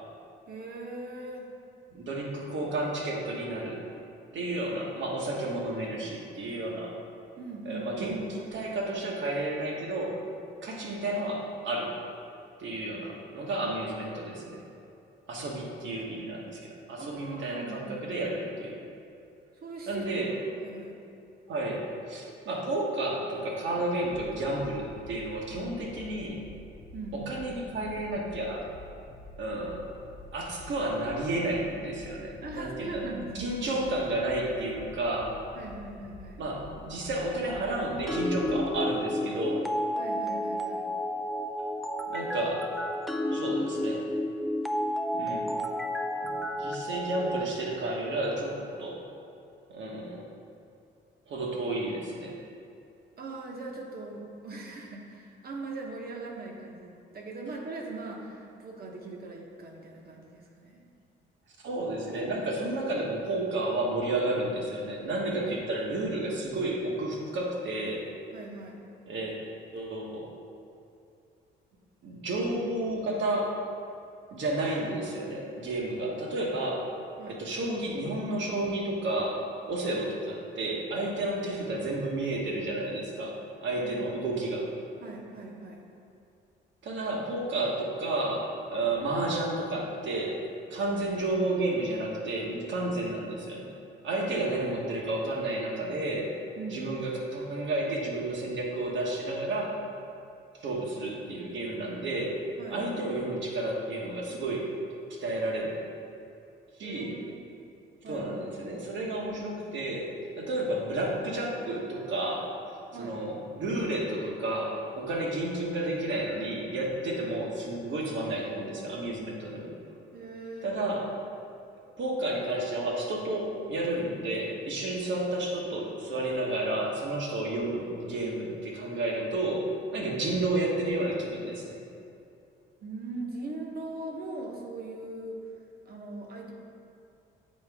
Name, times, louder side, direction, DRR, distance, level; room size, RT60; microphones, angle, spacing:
voice 1, 0.5-1.5 7.4-8.1 17.0-18.1 19.6-20.9 26.9-27.4 32.4-33.6 35.5-36.4 40.0-40.9 53.2-60.8 68.3-68.8 77.2-77.4 83.7-84.1 85.0-85.8 96.6-96.9 102.6-102.8 106.8-107.4 108.0-108.4 112.9-113.2 120.1-120.8 130.0-130.3 132.8-135.4 135.9-136.5, right 2 dB, 50° right, 0 dB, 1.1 m, -40 dB
voice 2, 1.9-3.8 4.3-7.0 7.6-10.2 10.6-11.9 12.6-14.6 15.3-18.8 19.9-20.3 21.5-26.4 27.1-28.7 29.4-29.9 30.3-33.1 33.3-35.3 36.4-39.7 42.1-42.7 43.3-44.0 45.2-45.5 46.2-46.3 46.6-49.0 49.7-50.2 51.3-52.4 61.6-68.0 69.1-69.4 69.7-70.3 72.0-73.5 74.3-76.9 77.3-79.4 79.7-84.7 86.8-90.4 90.7-93.7 94.0-96.3 96.7-99.7 100.6-102.4 102.7-104.7 105.2-105.8 106.8-107.1 108.1-110.1 110.4-112.5 113.0-119.7 120.6-121.1 122.0-131.8, right 2 dB, 70° right, -2 dB, 1.3 m, -31 dB
sound 1, 24.0-38.8, left 2 dB, 90° left, 0.9 m, -48 dB
sound 2, 38.1-47.4, equal, ahead, 0.4 m, -31 dB
7.4 x 4.7 x 3.6 m, 2.6 s
cardioid pair, 90°, 20 cm